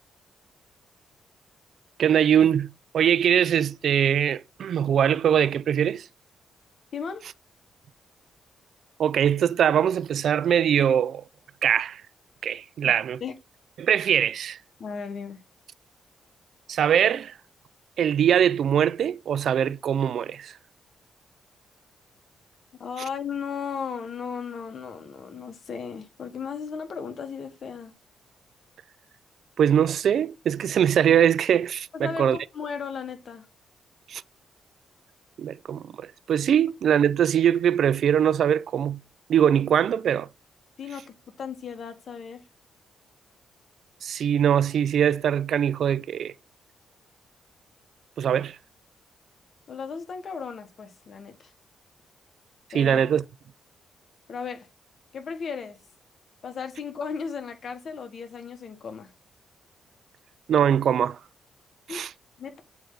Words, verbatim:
¿Qué onda, Jun? Oye, ¿quieres este jugar el juego de qué prefieres? Simón, Ok, esto está, vamos a empezar medio acá. Ok, la, sí. ¿qué prefieres? A ver, dime. ¿Saber el día de tu muerte o saber cómo mueres? Ay, no, no, no, no, no, no sé. ¿Por qué me haces una pregunta así de fea? Pues no sé, es que se me salió, es que Pues me a ver cómo acordé. muero, la neta. Ver cómo mueres. Pues sí, la neta sí, yo creo que prefiero no saber cómo. Digo, ni cuándo, pero Sí, no, qué puta ansiedad saber. sí, no, sí, sí, debe estar canijo de que, pues a ver. Pues las dos están cabronas, pues, la neta. Sí, la Pero, neta, pero a ver, ¿qué prefieres? ¿Pasar cinco años en la cárcel o diez años en coma? no, en coma. Neta.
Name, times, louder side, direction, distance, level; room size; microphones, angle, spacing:
voice 1, 2.0-6.1 9.0-11.2 11.6-12.0 12.4-13.2 13.8-14.6 16.7-17.4 18.0-20.6 29.6-32.4 34.1-34.2 35.4-39.0 39.3-40.3 44.0-46.3 48.2-48.6 52.7-53.2 60.5-61.2 61.9-62.1, right 9 dB, 70° right, 0.3 m, -22 dB
voice 2, 6.9-7.3 12.8-12.9 13.2-13.3 14.8-15.4 22.8-27.9 31.9-33.5 40.8-42.5 49.7-51.5 52.7-53.1 54.3-54.7 55.1-55.8 56.4-59.1 61.9-62.1 62.4-62.6, left 6 dB, 55° left, 1.4 m, -35 dB
7.7 x 3.3 x 3.9 m
cardioid pair, 85°, 0 cm